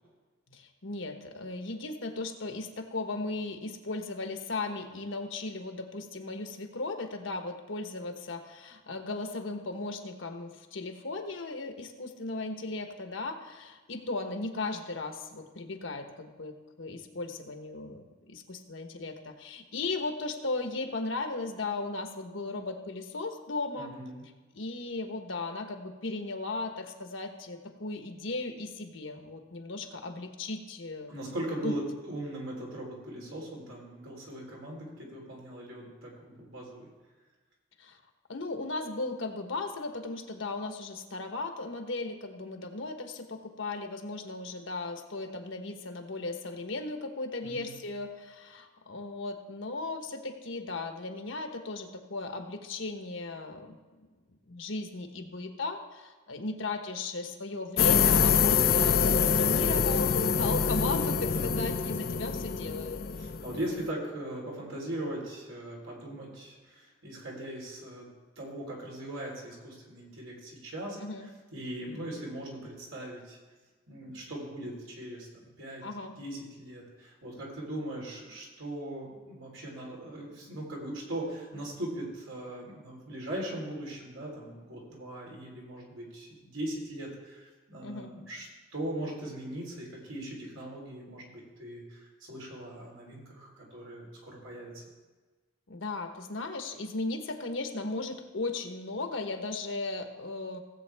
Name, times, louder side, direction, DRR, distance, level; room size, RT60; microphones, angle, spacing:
voice 1, 0.5-23.9 24.5-31.1 31.6-31.7 37.8-38.0 38.3-53.8 54.5-63.0 71.0-71.3 75.8-76.1 87.8-88.1 95.7-100.6, left 3 dB, 65° left, 5 dB, 1.1 m, -36 dB
voice 2, 23.8-24.2 31.1-36.9 47.4-47.7 61.3-61.7 63.2-68.1 68.4-71.0 71.5-73.4 73.9-75.8 76.2-88.5 88.7-94.8, right 1 dB, 75° right, -2 dB, 3.7 m, -39 dB
sound 1, 57.8-63.9, left 6 dB, 45° left, 0.4 m, -25 dB
17.0 x 8.1 x 3.4 m, 1.3 s
head